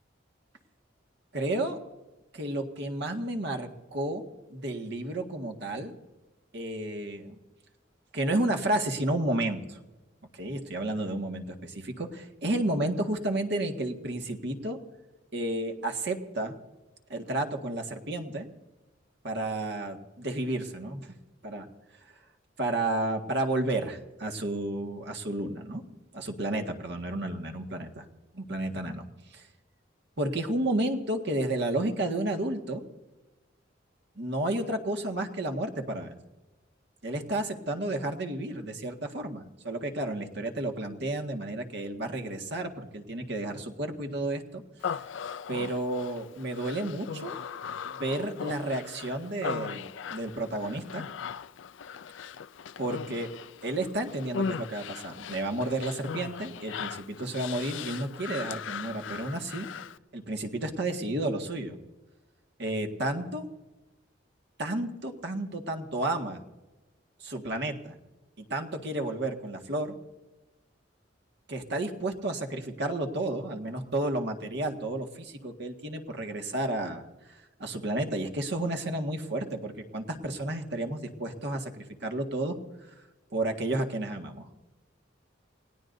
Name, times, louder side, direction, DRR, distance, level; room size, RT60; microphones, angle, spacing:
voice 1, 1.3-1.8 2.3-4.2 4.5-6.0 6.5-7.4 8.1-9.8 10.3-14.8 15.3-16.5 17.1-18.5 19.2-21.1 21.4-21.7 22.6-25.8 26.1-28.0 28.3-29.0 29.3-29.5 30.2-32.8 34.2-36.2 37.0-45.0 45.5-47.4 48.0-51.0 52.8-53.3 53.6-59.7 60.1-61.8 62.6-63.4 64.6-66.4 67.2-68.0 68.4-70.0 71.5-77.1 77.6-82.6 83.3-84.5, right 1 dB, 65° right, 4 dB, 1.8 m, -32 dB
Human voice, 44.8-60.0, left 6 dB, 85° left, 0.5 m, -39 dB
28.5 x 18.5 x 2.7 m, 1.1 s
head